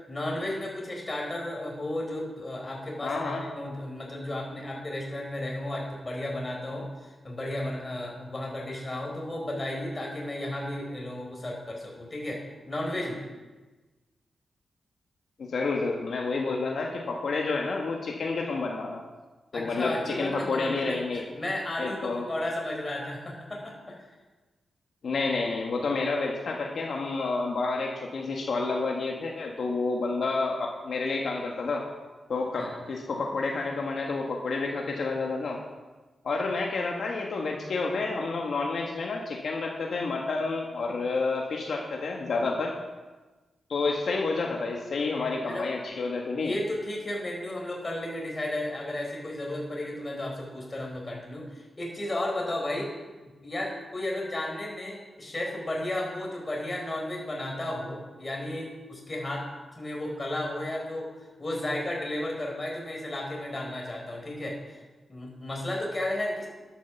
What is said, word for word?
Nonveg में कुछ starter हो जो अ, आपके पास हाँ हाँ। हो, मतलब जो आपने आपके रेस्टोरेंट में रहे हो आज बढ़िया बनाता हो, बढ़िया बन, अ, वहाँ का डिश रहा हो तो वो बताइए ताकि मैं यहाँ भी लोगों को सर्व कर सकूँ, ठीक है, नॉनवेज में। जरूर जरूर, मैं वही बोल रहा था कि पकोड़े जो है ना वो चिकन के तुम बनवाना। तो अच्छा, मतलब चिकन चिकन पकोड़े नहीं पकौड़े। रहेंगे। मैं आलू एक का पकौड़ा समझ रहा था। नहीं नहीं नहीं, वो तो मेरा वेज था करके हम अ, बाहर एक छोटी सी स्टॉल लगवा दिए थे, तो वो बंदा अप- मेरे लिए काम करता था। तो कब हाँ किसको पकोड़े खाने का मन है तो वो पकोड़े भी खा के चला जाता था। और मैं कह रहा था ये तो वेज के हो गए, हम लोग नॉन वेज में ना चिकन रखते थे, मटन और फिश रखते थे ज्यादातर। तो इससे ही हो जाता था, इससे ही हमारी अच्छा, कमाई अच्छी हो जाती थी। ये तो ठीक है, मेन्यू हम लोग कर लेंगे डिसाइड, अगर ऐसी कोई जरूरत पड़ेगी तो मैं तो आपसे पूछता रहूंगा कंटिन्यू। एक चीज और बताओ भाई, यार कोई अगर जानने में शेफ बढ़िया हो जो बढ़िया नॉनवेज बनाता हो, यानी उसके हाथ में वो कला हो यार, जो वो जायका डिलीवर कर पाए जो मैं इस इलाके में डालना चाहता हूँ, ठीक है। म- मसला तो क्या है कि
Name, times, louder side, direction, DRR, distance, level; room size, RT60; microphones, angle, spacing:
voice 1, 0.1-13.3 19.5-24.0 32.6-32.8 45.5-45.7 46.4-52.9 53.2-59.5 59.8-61.1 61.4-64.8 65.1-66.5, left 1 dB, 25° left, -1 dB, 4.1 m, -33 dB
voice 2, 3.0-3.4 15.4-19.0 19.5-21.2 21.8-22.3 25.0-31.8 32.3-35.6 36.2-42.7 43.7-46.6, left 3 dB, 65° left, 0 dB, 1.5 m, -29 dB
11.0 x 9.2 x 7.1 m, 1.2 s
wide cardioid pair, 130°, 0 cm